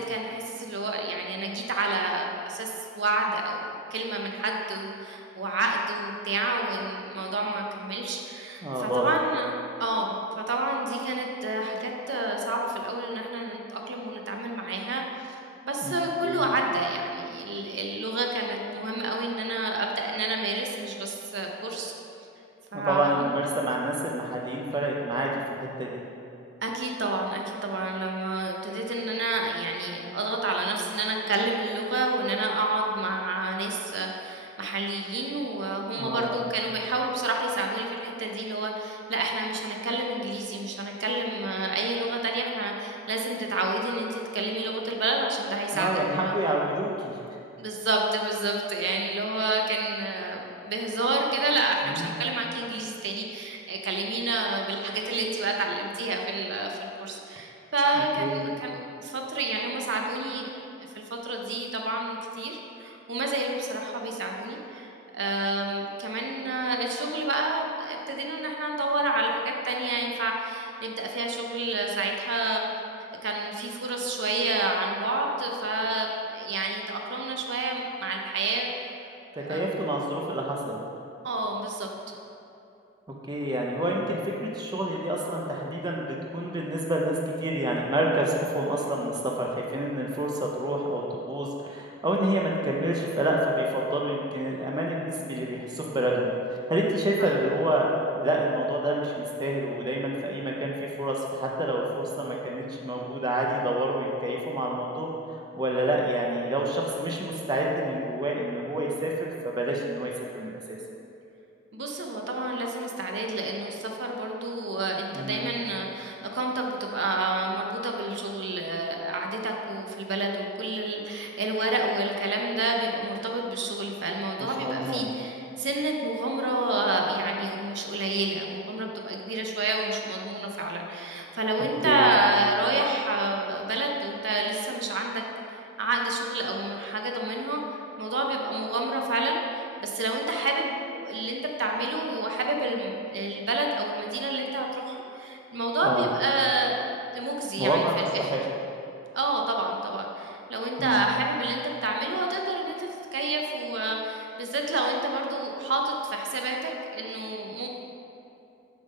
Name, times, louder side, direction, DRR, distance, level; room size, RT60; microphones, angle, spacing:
voice 1, 0.0-15.0 15.6-21.9 22.7-23.1 26.6-45.9 46.2-46.3 47.6-60.5 60.9-72.6 73.2-78.7 79.3-79.7 81.2-82.2 111.7-135.2 135.5-137.6 138.0-146.8 147.1-148.2 149.1-157.7, right 2 dB, 70° right, 2 dB, 0.7 m, -29 dB
voice 2, 8.6-9.1 15.8-16.5 22.7-26.0 36.0-36.4 45.7-47.2 51.8-52.1 58.2-58.5 79.4-80.8 83.3-96.3 96.7-105.1 105.6-110.8 115.1-115.5 124.4-125.1 131.8-132.0 145.8-146.1 147.6-148.4 150.8-151.1, right 1 dB, 20° right, -1 dB, 0.5 m, -28 dB
6.9 x 3.6 x 5.3 m, 2.7 s
head